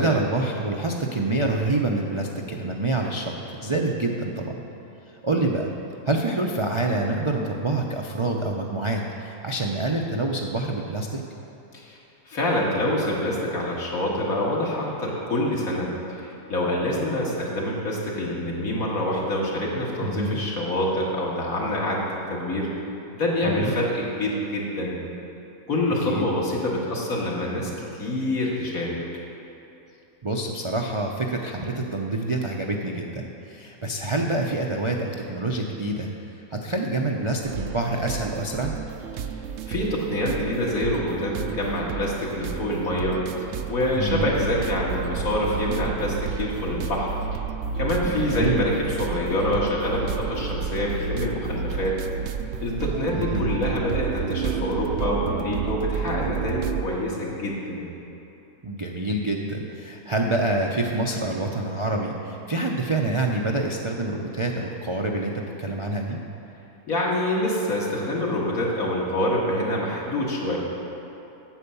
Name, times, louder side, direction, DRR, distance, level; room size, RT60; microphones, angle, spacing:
voice 1, 0.0-4.6 5.2-5.7 6.1-11.2 20.0-20.4 23.4-23.7 26.1-26.3 30.2-36.1 36.5-38.7 43.9-44.3 48.2-48.6 53.2-53.5 58.6-66.2, right 2 dB, 40° right, 0 dB, 0.4 m, -26 dB
voice 2, 12.3-22.7 23.1-25.0 25.7-27.7 28.0-29.0 39.7-47.1 47.8-51.9 52.6-57.9 66.9-70.6, left 1 dB, 75° left, -4 dB, 2.2 m, -26 dB
sound 1, 37.4-56.8, right 7 dB, 65° right, 0.7 m, -31 dB
9.1 x 7.9 x 6.9 m, 2.9 s
omnidirectional pair, 1.5 m